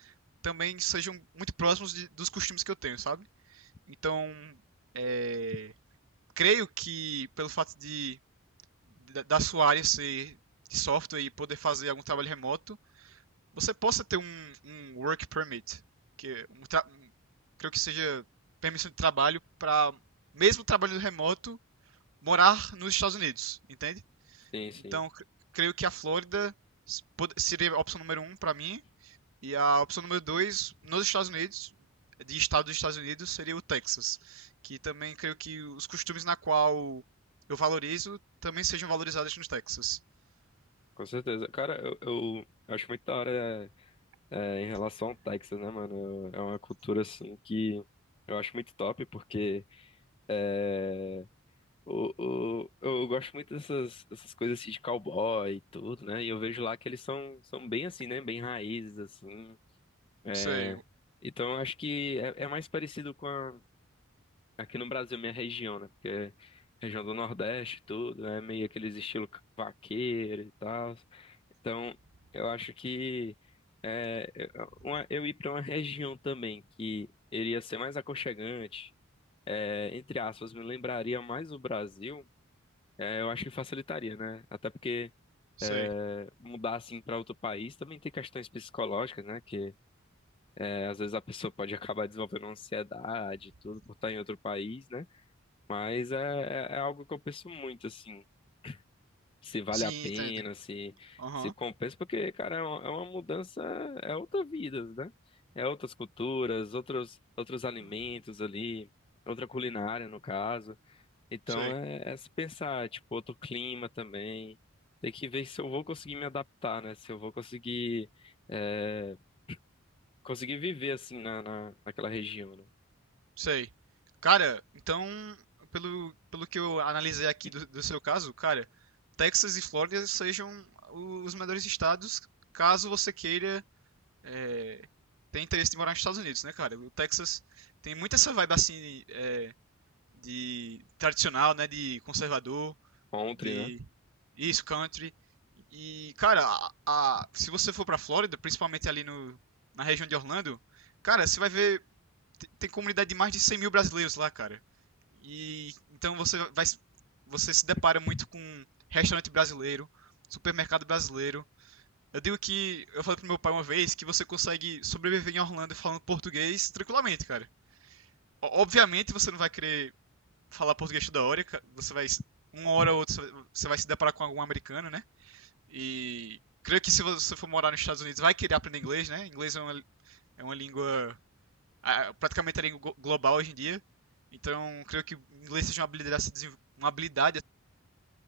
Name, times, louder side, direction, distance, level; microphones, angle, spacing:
voice 1, 0.4-3.2 4.0-4.6 4.9-5.7 6.4-8.2 9.1-10.3 10.7-12.8 13.0-13.1 13.6-15.8 16.2-17.1 17.6-18.2 18.6-20.0 20.3-21.6 22.2-24.0 24.9-25.2 25.5-26.5 26.9-29.2 29.4-31.7 32.2-37.0 37.5-40.0 60.3-60.7 85.6-85.9 99.7-100.3 101.2-101.5 111.6-111.7 123.4-123.7 124.2-124.6 124.9-125.4 125.7-128.7 129.2-132.2 132.5-133.6 134.2-134.9 135.3-139.5 140.2-142.7 143.4-143.8 144.4-145.1 145.7-149.4 149.7-150.6 151.0-151.8 152.6-154.6 155.2-156.8 157.3-158.6 158.9-159.9 160.3-161.4 162.1-167.5 168.4-169.9 170.5-172.2 172.5-176.4 176.6-179.8 180.4-181.2 181.8-183.8 184.4-187.4, right 6 dB, 80° right, 0.8 m, -30 dB
voice 2, 24.5-25.0 41.0-43.9 44.3-47.8 48.3-50.0 50.3-51.3 51.9-59.6 60.2-60.8 61.2-63.6 64.6-71.4 71.6-72.0 72.3-73.3 73.8-77.1 77.3-78.9 79.5-82.2 83.0-85.1 85.6-89.7 90.6-95.2 95.7-98.2 98.6-98.8 99.4-108.9 109.3-111.0 111.3-114.6 115.0-119.2 119.5-119.6 120.2-122.6 143.1-143.7 172.8-172.9, left 3 dB, 25° left, 0.4 m, -36 dB
head